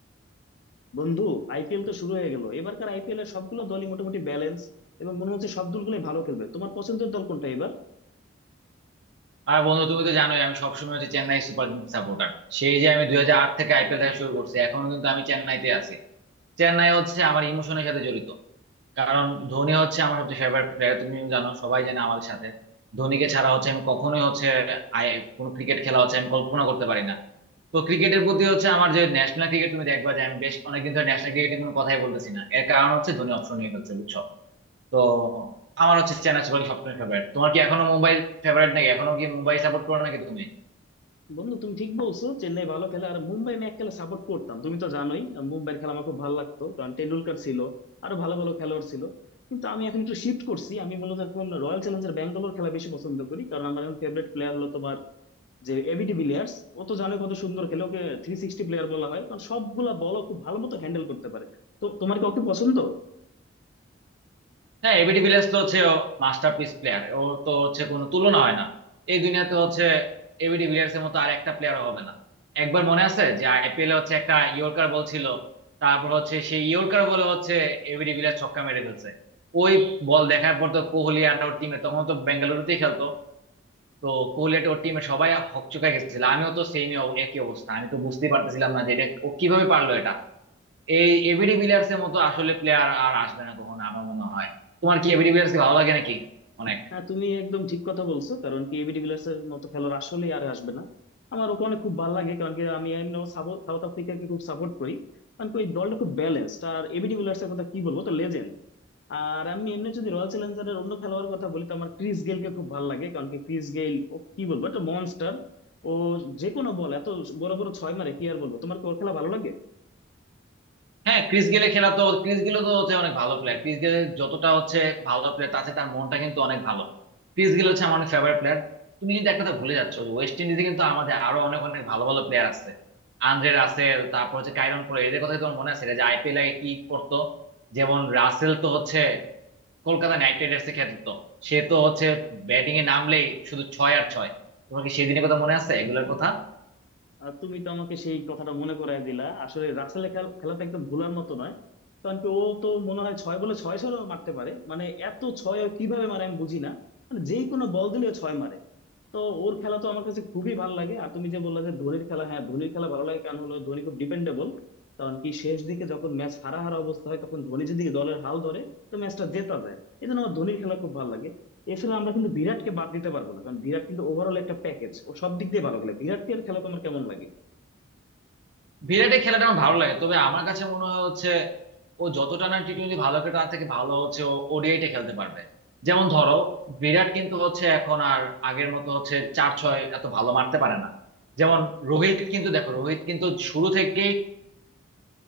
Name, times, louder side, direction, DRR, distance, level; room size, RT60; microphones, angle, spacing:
voice 1, 0.9-4.7 5.0-7.7 41.3-47.7 48.0-49.1 49.5-55.0 55.6-61.5 61.8-63.0 96.9-100.9 101.3-105.0 105.4-108.5 109.1-115.4 115.8-119.6 147.2-151.6 152.0-156.8 157.1-158.6 159.1-164.5 165.0-168.6 168.9-169.8 170.0-171.3 171.7-177.3, left 3 dB, 65° left, 9 dB, 0.4 m, -29 dB
voice 2, 9.5-16.0 16.6-18.2 19.0-22.5 22.9-27.2 27.7-34.3 34.9-35.5 35.8-40.5 64.8-68.7 69.1-70.1 70.4-72.1 72.6-75.4 75.8-79.1 79.5-83.1 84.0-90.2 90.9-94.5 94.8-96.2 96.6-96.8 121.1-126.9 127.4-128.6 129.0-132.7 133.2-137.3 137.7-139.2 139.9-144.3 144.7-146.4 178.8-181.5 182.0-185.4 185.8-190.9 191.4-194.1, right 4 dB, 65° right, 7 dB, 0.6 m, -23 dB
5.0 x 3.8 x 5.1 m, 0.81 s
head